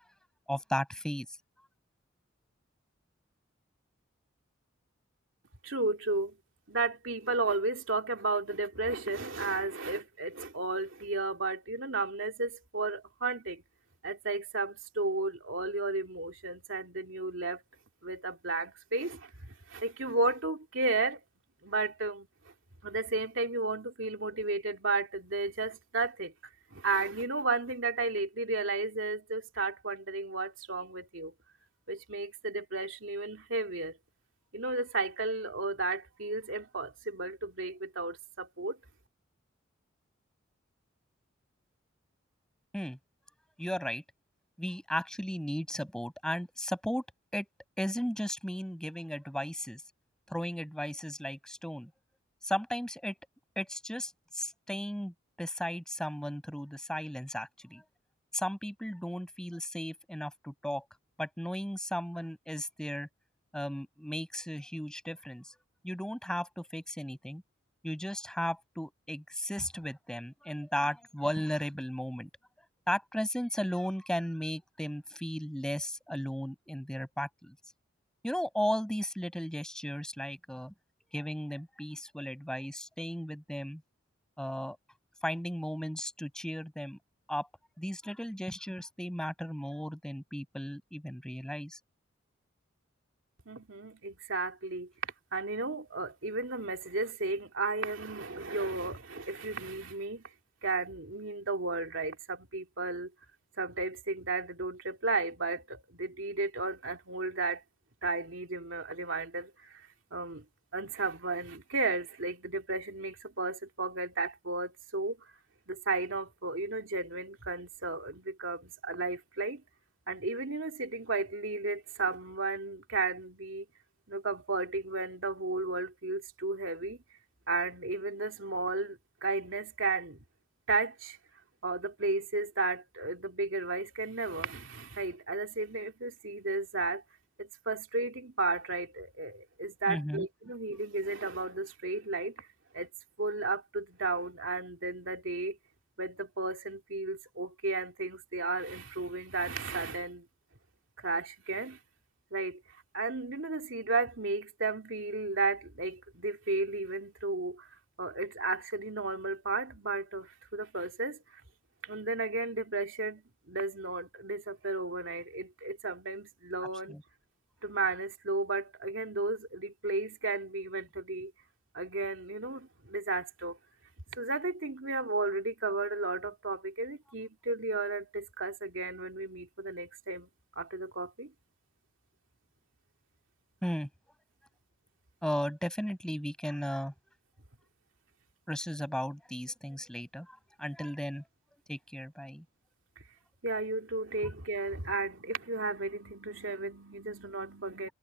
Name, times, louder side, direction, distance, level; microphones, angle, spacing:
voice 1, 0.5-1.3 42.7-43.0 43.6-44.0 44.6-47.0 47.3-47.5 47.8-49.8 50.3-51.9 52.4-53.2 53.6-57.8 58.3-60.8 61.2-63.1 63.5-65.4 65.8-67.4 67.8-72.3 72.9-77.5 78.2-80.7 81.1-83.8 84.4-84.8 85.2-87.0 87.3-87.5 87.8-91.8 139.9-140.3 166.9-167.0 183.6-183.9 185.2-186.9 188.5-191.2 191.7-192.4, equal, 5° left, 5.9 m, -35 dB
voice 2, 5.6-6.4 6.7-13.6 14.0-17.6 18.0-19.3 19.7-21.2 21.6-22.3 22.8-26.3 26.7-31.3 31.9-34.0 34.5-38.8 93.5-100.2 100.6-103.1 103.6-107.6 108.0-109.7 110.1-110.4 110.7-115.2 115.7-119.6 120.1-123.6 124.1-127.0 127.5-130.2 130.7-131.2 131.6-137.0 137.4-142.5 142.7-142.9 143.2-145.6 146.0-150.2 151.0-151.8 152.3-152.6 152.9-157.7 158.0-161.2 161.8-163.2 163.5-166.9 167.6-171.3 171.7-173.6 174.1-180.3 180.6-181.3 193.4-197.9, right 3 dB, 75° right, 2.7 m, -33 dB
head